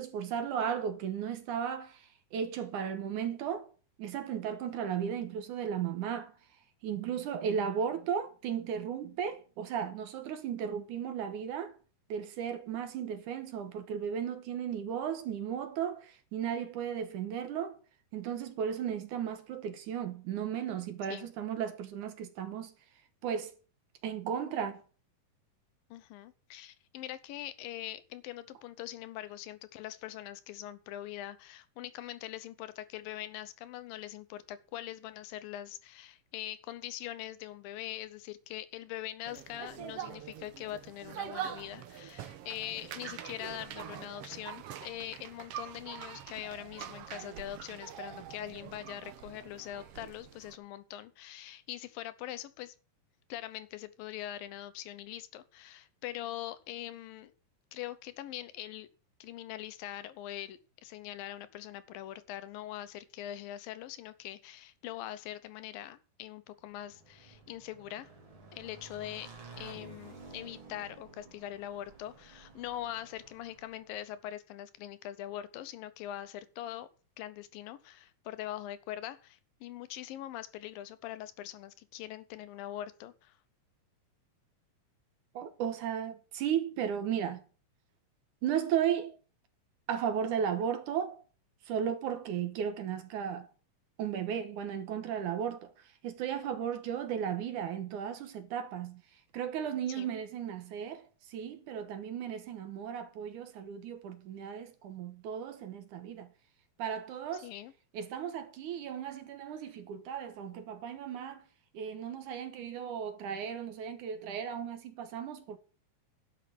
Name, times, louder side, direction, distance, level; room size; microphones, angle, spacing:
voice 1, 0.0-3.7 4.0-6.3 6.8-11.7 12.1-17.8 18.1-22.7 23.2-23.6 24.0-24.8 85.3-87.4 88.4-89.2 89.9-91.2 91.7-93.5 94.0-95.7 96.0-99.0 99.3-106.3 106.8-107.5 107.9-111.4 111.7-115.6, right 8 dB, 65° right, 2.4 m, -35 dB
voice 2, 25.9-52.8 53.3-57.3 57.7-58.9 59.2-68.1 68.5-76.9 77.2-83.4 100.0-100.1 107.4-107.7, left 13 dB, 80° left, 2.5 m, -42 dB
sound 1, 39.3-50.6, right 10 dB, 85° right, 1.3 m, -44 dB
Motorcycle / Engine, 66.7-74.0, right 4 dB, 40° right, 2.8 m, -53 dB
11.0 x 6.3 x 7.6 m
omnidirectional pair, 4.1 m